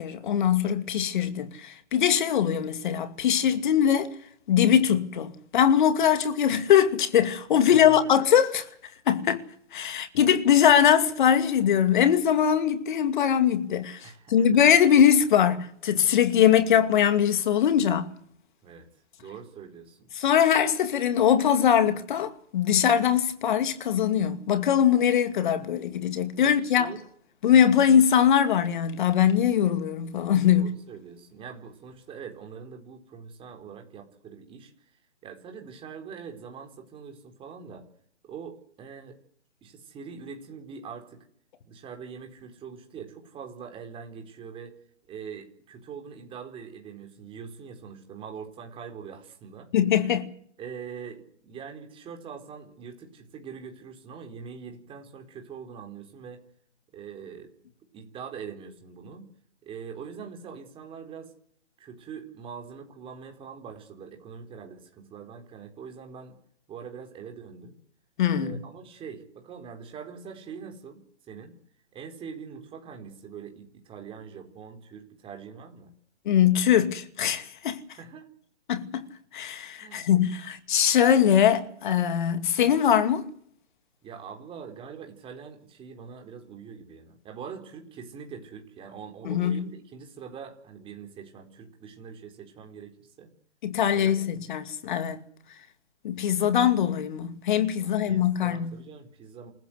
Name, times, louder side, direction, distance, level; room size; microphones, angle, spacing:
voice 1, 0.0-4.1 4.5-8.7 9.1-9.4 9.7-18.1 20.1-26.9 27.4-30.7 49.7-50.3 68.2-68.6 76.3-77.8 78.7-79.0 79.3-83.3 89.2-89.6 93.6-95.2 96.0-98.8, left 9 dB, 40° left, 2.5 m, -22 dB
voice 2, 7.7-8.2 14.0-14.5 18.6-18.9 19.2-20.1 26.4-27.0 30.5-34.7 35.2-37.9 38.2-39.2 39.6-41.2 41.6-44.8 45.1-49.7 50.6-56.4 56.9-57.5 57.9-59.3 59.6-61.3 61.8-66.4 66.7-67.8 68.3-71.5 71.9-75.9 77.9-78.3 79.8-80.1 84.0-93.3 93.9-94.1 97.8-99.5, right 6 dB, 15° right, 4.3 m, -43 dB
28.0 x 15.5 x 8.1 m
figure-of-eight pair, 135°, 36 cm